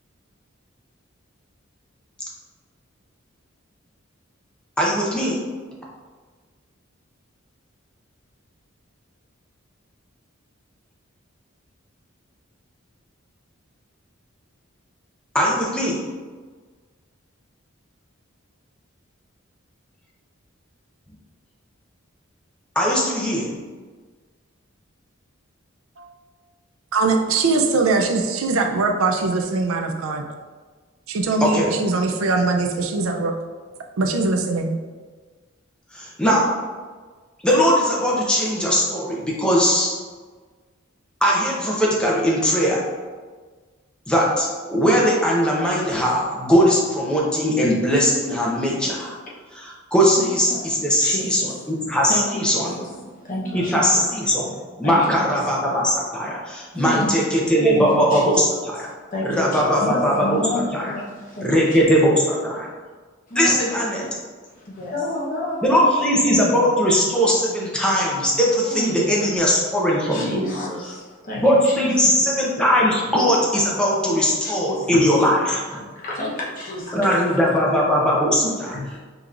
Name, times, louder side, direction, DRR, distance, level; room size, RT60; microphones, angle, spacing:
voice 1, 4.8-5.5 15.3-16.1 22.8-23.6 31.4-31.7 35.9-36.6 37.4-40.0 41.2-42.9 44.1-49.2 49.6-51.4 51.7-52.8 53.5-54.5 54.8-58.9 59.2-60.9 61.4-62.7 63.4-64.0 65.6-70.4 71.3-75.6 76.9-78.7, equal, 5° left, -4 dB, 0.7 m, -20 dB
voice 2, 26.9-30.2 31.1-33.3 34.0-34.8, right 3 dB, 85° right, 4 dB, 0.5 m, -21 dB
voice 3, 50.2-51.6 52.1-54.5 54.8-55.4 56.7-58.4 58.7-61.8 63.3-64.1 64.4-65.9 67.4-67.5 68.6-69.2 70.1-72.3 74.0-74.1 74.4-77.4 78.4-79.0, left 1 dB, 40° left, -5 dB, 0.9 m, -30 dB
5.1 x 2.9 x 2.5 m, 1.4 s
head